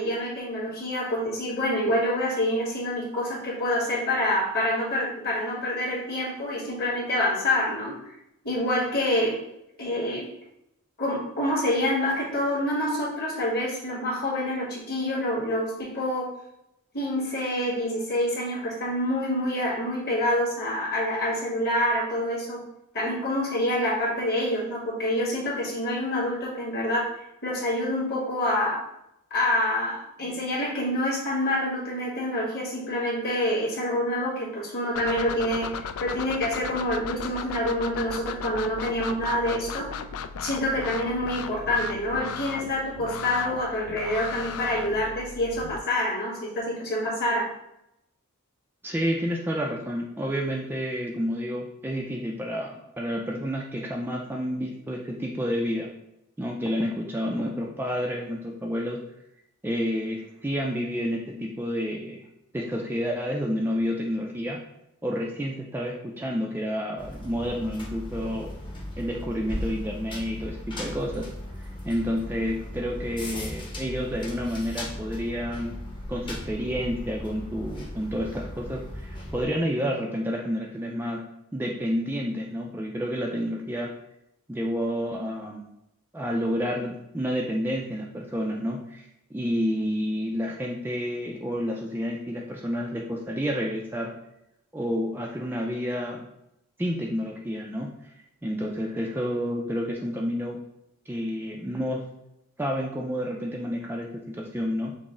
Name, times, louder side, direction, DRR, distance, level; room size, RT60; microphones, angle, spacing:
voice 1, 0.0-8.1 8.4-9.4 9.8-10.3 11.0-16.3 16.9-22.6 22.9-27.0 27.4-28.8 29.3-39.9 40.4-47.5, left 1 dB, 45° left, -5 dB, 1.6 m, -27 dB
sound 1, 34.9-45.8, left 6 dB, 75° left, 0.3 m, -36 dB
voice 2, 48.8-55.9 56.4-59.0 59.6-62.2 62.5-64.6 65.0-68.5 69.0-71.3 71.9-75.8 76.1-81.2 81.5-83.9 84.5-85.6 86.1-94.1 94.7-96.3 96.8-98.1 98.4-100.6 101.1-102.1 102.6-105.0, equal, 10° right, -1 dB, 0.3 m, -30 dB
sound 2, 67.0-79.5, left 1 dB, 20° left, 0.8 m, -37 dB
6.0 x 2.0 x 3.7 m, 0.83 s
head